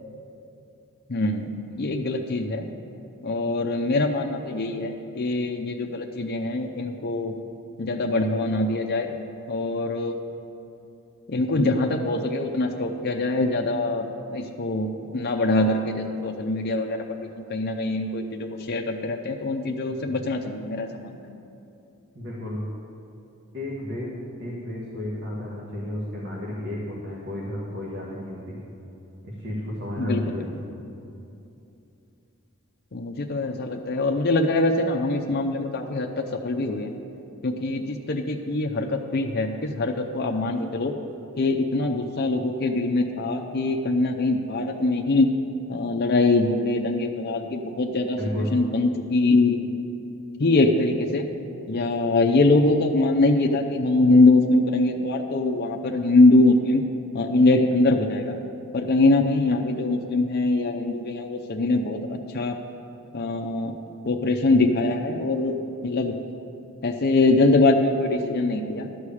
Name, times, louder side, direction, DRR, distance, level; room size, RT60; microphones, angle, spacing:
voice 1, 1.1-1.5 1.8-2.7 3.2-7.3 7.8-9.1 9.5-10.1 11.3-21.2 30.0-30.2 32.9-37.0 37.4-40.9 41.4-45.3 45.7-49.6 50.4-51.3 51.7-56.8 57.1-58.3 58.7-62.6 63.1-63.7 64.0-65.5 65.8-66.1 66.8-68.9, left 2 dB, 45° left, 2 dB, 0.6 m, -23 dB
voice 2, 19.9-20.2 22.1-22.7 23.5-24.1 24.4-28.6 29.2-30.5 48.2-48.6, left 1 dB, 55° right, -6 dB, 1.8 m, -32 dB
12.5 x 4.9 x 8.5 m, 2.7 s
head